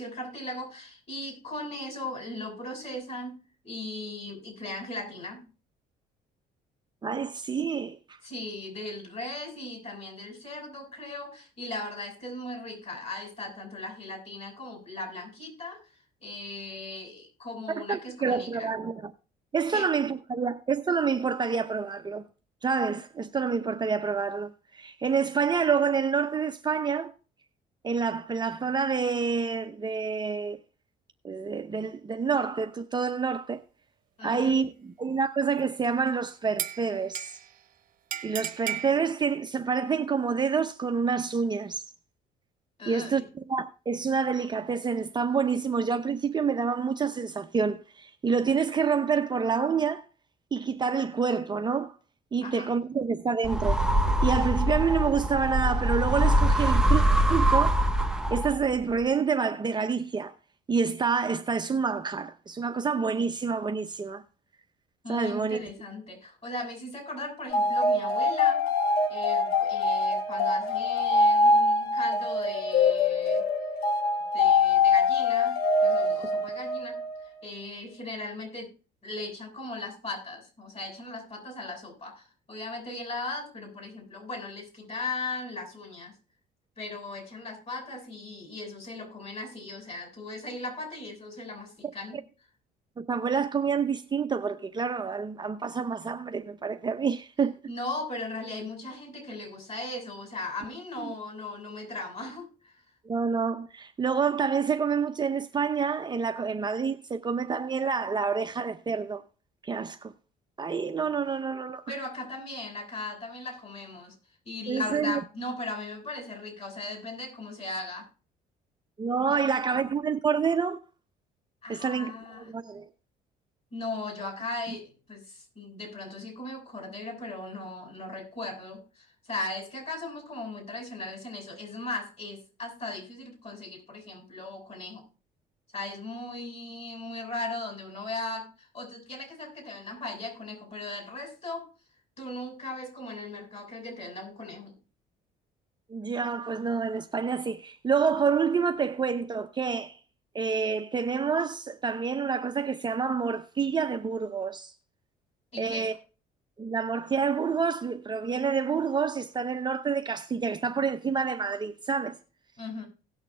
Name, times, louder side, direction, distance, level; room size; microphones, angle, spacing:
voice 1, 0.0-3.4 3.6-5.4 8.2-15.8 16.2-18.7 19.7-19.9 34.2-34.6 42.8-43.2 52.4-52.7 65.0-68.7 69.1-73.4 74.3-77.0 77.4-78.7 79.0-86.1 86.8-92.2 97.7-102.7 111.9-114.1 114.4-118.1 119.3-119.5 121.6-122.5 123.7-135.0 135.7-141.7 142.2-144.8 155.5-155.9 162.6-162.9, left 2 dB, 40° left, 6.5 m, -38 dB
voice 2, 7.0-8.2 17.7-19.1 19.5-22.2 22.6-27.1 27.8-30.6 31.2-33.6 34.2-37.2 38.2-41.8 42.9-50.0 50.5-51.9 52.3-53.8 54.2-57.0 57.3-57.8 58.3-60.3 60.7-64.2 65.1-65.7 93.0-97.5 101.0-101.1 103.0-109.2 109.6-110.1 110.6-111.8 114.7-115.2 119.0-120.8 121.7-122.9 145.9-150.0 150.3-154.7 155.6-155.9 156.6-162.2, right 5 dB, 25° right, 0.7 m, -28 dB
sound 1, 35.8-36.1 36.6-37.6 38.1-38.9, right 11 dB, 55° right, 1.2 m, -35 dB
sound 2, 53.4-58.8, right 1 dB, 5° right, 1.0 m, -23 dB
sound 3, 67.5-77.3, left 3 dB, 65° left, 3.3 m, -24 dB
17.5 x 6.6 x 3.4 m
cardioid pair, 110°, 17 cm